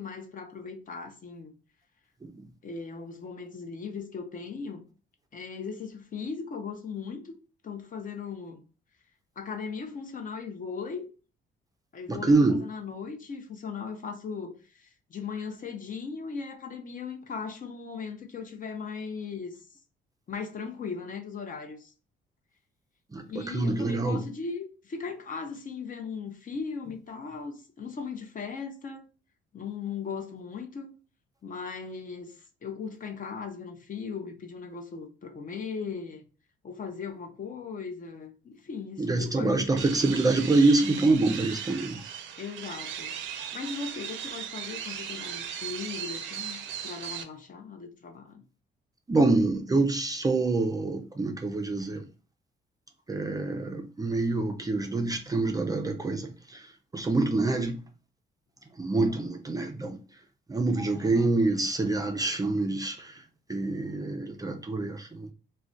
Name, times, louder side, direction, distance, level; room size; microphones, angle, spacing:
voice 1, 0.0-1.5 2.6-4.8 5.3-7.4 7.6-8.6 9.4-11.1 11.9-19.6 20.3-21.9 23.3-29.1 29.5-31.0 31.4-36.2 36.6-39.8 42.4-43.1 43.5-48.4, left 5 dB, 40° left, 0.6 m, -38 dB
voice 2, 12.1-12.6 23.1-24.2 39.0-42.0 49.1-52.1 53.1-56.7 56.9-57.8 58.8-60.0 60.5-63.2 63.5-65.3, right 3 dB, 20° right, 0.4 m, -26 dB
sound 1, 39.8-47.2, right 8 dB, 75° right, 0.5 m, -37 dB
2.3 x 2.2 x 3.7 m
cardioid pair, 90°, 20 cm